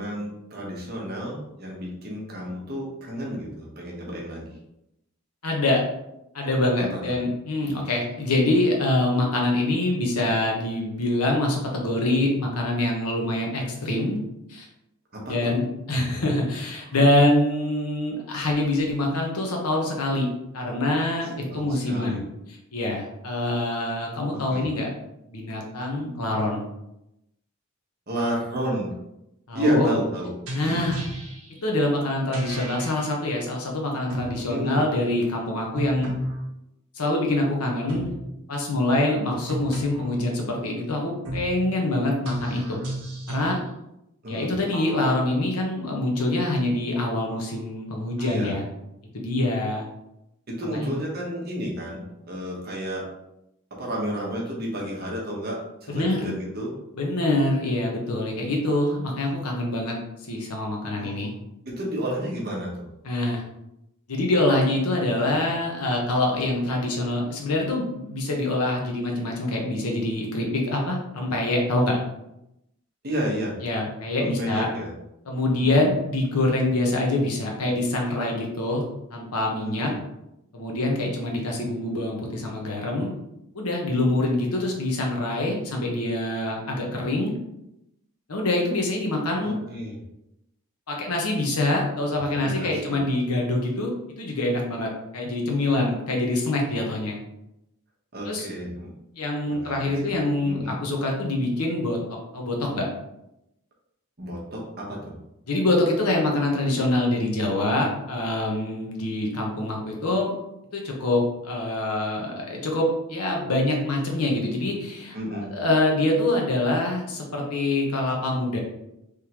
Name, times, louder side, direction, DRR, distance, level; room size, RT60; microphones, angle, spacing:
voice 1, 0.0-4.5 6.9-7.1 7.6-7.8 15.1-15.5 21.5-22.2 24.3-24.7 28.1-28.9 29.5-30.3 30.6-30.9 34.5-34.8 44.2-44.5 48.2-48.5 50.5-53.0 53.7-56.7 61.0-61.3 61.6-62.7 73.0-73.5 74.2-74.9 75.6-75.8 79.5-79.9 89.4-90.0 92.4-93.0 98.1-98.9 99.5-99.8 100.0-100.1 100.4-100.7 104.2-105.2 115.1-115.5, equal, 45° right, -3 dB, 1.0 m, -31 dB
voice 2, 5.4-5.8 6.3-14.2 14.5-14.7 15.2-20.3 20.5-22.2 22.7-24.9 25.3-26.6 29.5-29.9 30.5-31.0 31.6-36.1 36.9-38.1 38.5-42.8 43.3-43.6 44.3-48.6 49.1-49.8 50.7-50.9 55.9-56.3 57.0-60.0 60.3-61.3 63.0-63.4 64.1-72.0 73.6-74.7 75.3-78.8 79.1-79.9 80.5-83.1 83.5-87.3 88.3-89.6 90.9-97.2 98.2-98.5 99.2-102.0 102.3-102.9 105.5-110.3 110.7-115.2 115.5-118.6, left 1 dB, 90° left, 0 dB, 1.0 m, -25 dB
sound 1, 30.5-31.6 32.3-33.1 34.1-34.5 35.8-36.4 37.9-38.3 39.5-40.3 41.3-41.6 42.3-43.6 44.7-45.4 46.2-46.3 47.3-47.5 48.2-48.3, right 1 dB, 70° right, 0.9 m, -33 dB
3.6 x 3.3 x 2.9 m, 0.86 s
head